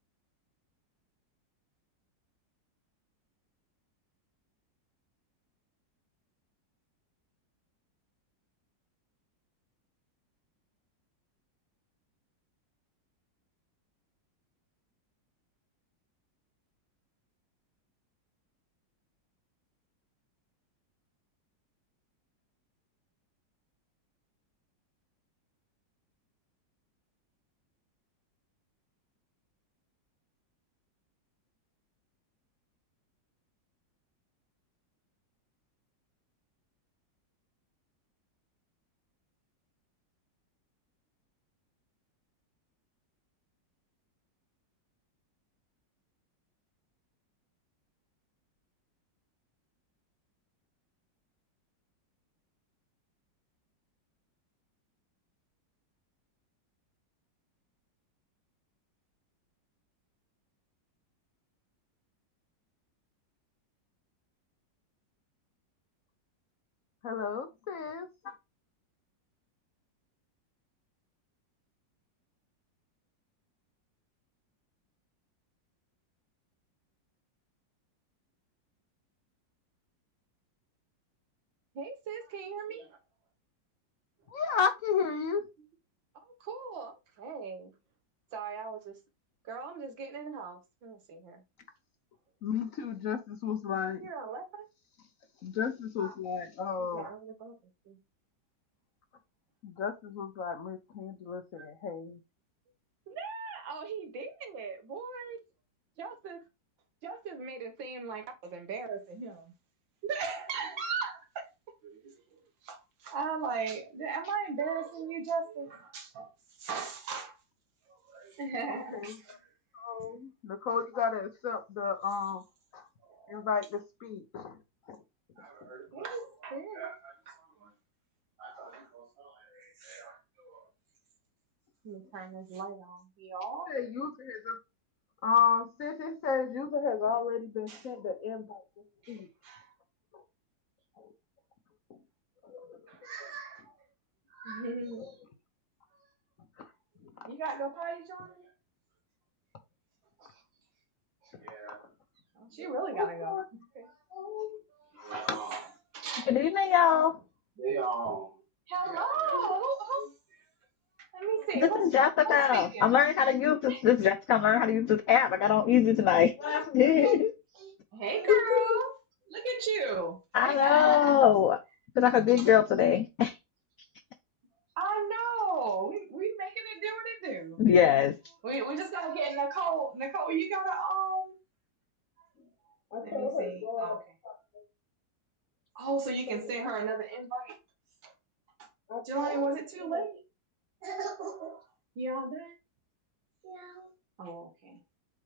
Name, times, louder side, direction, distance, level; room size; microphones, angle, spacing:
voice 1, 67.0-68.4 84.3-85.4 92.4-94.0 95.4-97.1 99.6-102.2 118.9-119.1 119.7-122.4 122.7-122.8 123.3-124.6 124.9-125.0 133.7-134.6 135.2-138.6 139.1-139.3 141.0-141.1 142.5-142.8 145.0-145.1 146.6-146.7 152.9-153.4 154.1-154.6 155.0-155.4 159.3-159.5 168.3-168.9 182.9-184.4 186.3-186.7 188.9-189.5 189.9-190.0, left 7 dB, 60° left, 0.9 m, -32 dB
voice 2, 81.8-83.0 86.3-87.7 88.3-88.9 89.5-91.4 94.0-94.7 96.0-96.2 96.8-97.6 97.9-98.0 101.6-101.7 103.1-105.4 106.0-106.4 107.0-109.5 110.0-111.5 111.8-116.3 116.6-117.3 118.1-119.4 123.1-123.5 125.4-127.7 128.4-130.7 131.8-133.8 137.7-137.8 139.0-139.2 139.4-139.7 142.9-143.7 144.3-145.1 147.2-148.5 151.4-151.8 152.4-153.4 153.8-153.9 154.8-155.7 155.9-156.3 157.6-158.4 158.7-160.1 161.1-161.9 162.3-162.9 163.7-163.8 166.4-166.7 167.0-167.2 167.6-168.9 169.3-170.2 170.4-171.2 172.4-172.5 174.8-177.6 178.4-181.3 183.0-184.0 185.8-187.6 188.0-188.1 188.6-188.7 189.1-190.2 190.8-191.6 192.0-192.6 193.4-193.9 194.2-194.8, right 4 dB, 90° right, 2.1 m, -36 dB
voice 3, 156.3-157.2 161.6-167.3 170.3-171.6 172.0-173.4 177.6-178.1, left 9 dB, 90° left, 0.7 m, -23 dB
7.3 x 4.2 x 3.2 m
omnidirectional pair, 2.0 m